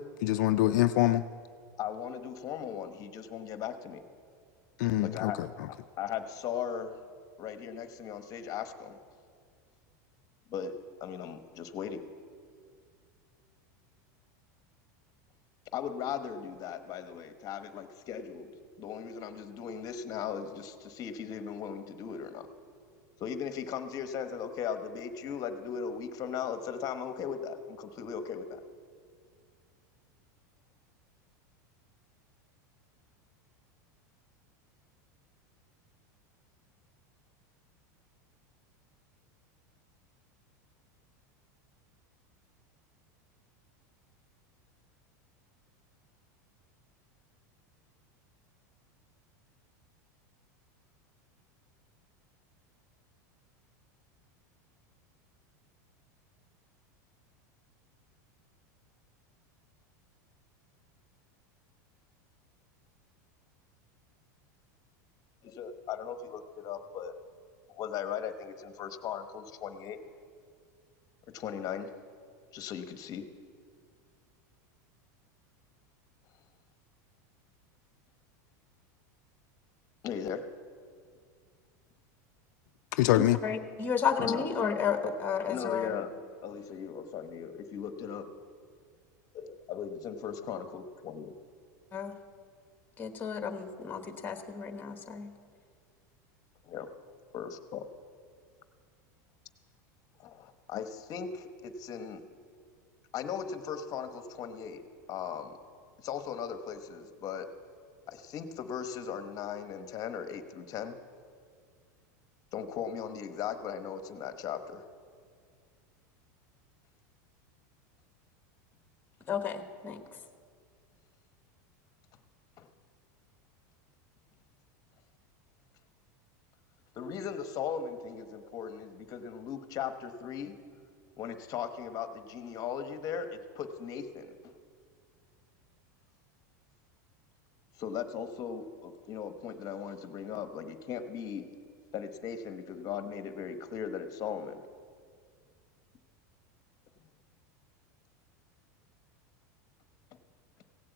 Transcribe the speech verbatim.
You just want to do it informal? I want to do a formal one. He just won't get back to me. Mm, like I okay, had, okay. I had Sar right here next to me on stage, ask him. But, I mean, I'm just waiting. I would rather do that, by the way, to have it, like, scheduled. The only reason I'm just doing this now is just to see if he's even willing to do it or not. So even if he comes here and says, okay, I'll debate you, let's do it a week from now, let's set a time, I'm okay with that. I'm completely okay with that. I don't know if you looked it up, but was I right? I think it's in First Chronicles twenty-eight or twenty-nine, just so you could see. Are you there? You talking to me? Right. You were talking to me, or uh, no? Yeah, Elisa, you were talking to you. If you looked it up, I believe it's in First Chronicles twenty-eight. Uh, get to it. I'm multitasking right now. Sorry. Yeah, First Chronicles. I think it's in. I know it's in First Chronicles twenty-eight. Um, it's also in other places, but I think the verses are nine and ten, or eight through ten. Don't quote me on the exact, but I know it's in that chapter. Okay, thanks. The reason the Solomon thing is important is because in Luke chapter three, when it's talking about the genealogy there, it puts Nathan. So that's also, you know, a point that I wanted to bring up. Like, it can't be that it's Nathan because God made it very clear that it's Solomon.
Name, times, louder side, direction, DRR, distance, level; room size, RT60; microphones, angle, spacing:
voice 1, 0.2-1.2 4.8-5.7 82.9-83.4, left 15 dB, 70° left, 9 dB, 0.3 m, -25 dB
voice 2, 1.8-4.0 5.0-5.4 6.0-7.0 7.4-9.0 10.5-12.0 15.7-18.5 18.8-22.5 23.2-28.6 65.4-67.2 67.8-70.0 71.3-71.9 72.5-73.3 80.0-80.4 84.3-84.4 85.0-85.1 85.5-86.1 86.4-88.3 89.3-91.3 96.6-96.9 97.3-97.8 100.2-102.3 103.1-104.8 105.1-105.6 106.0-107.5 108.1-111.0 112.5-114.8 122.6-122.7 127.0-130.6 131.2-134.3 137.8-141.4 141.9-144.6, left 8 dB, 40° left, 9 dB, 1.0 m, -38 dB
voice 3, 83.1-86.0 91.9-92.2 93.0-95.3 119.3-120.0, left 6 dB, 20° left, 7 dB, 1.2 m, -32 dB
16.5 x 7.5 x 8.2 m, 2.1 s
supercardioid pair, 130°, 10 cm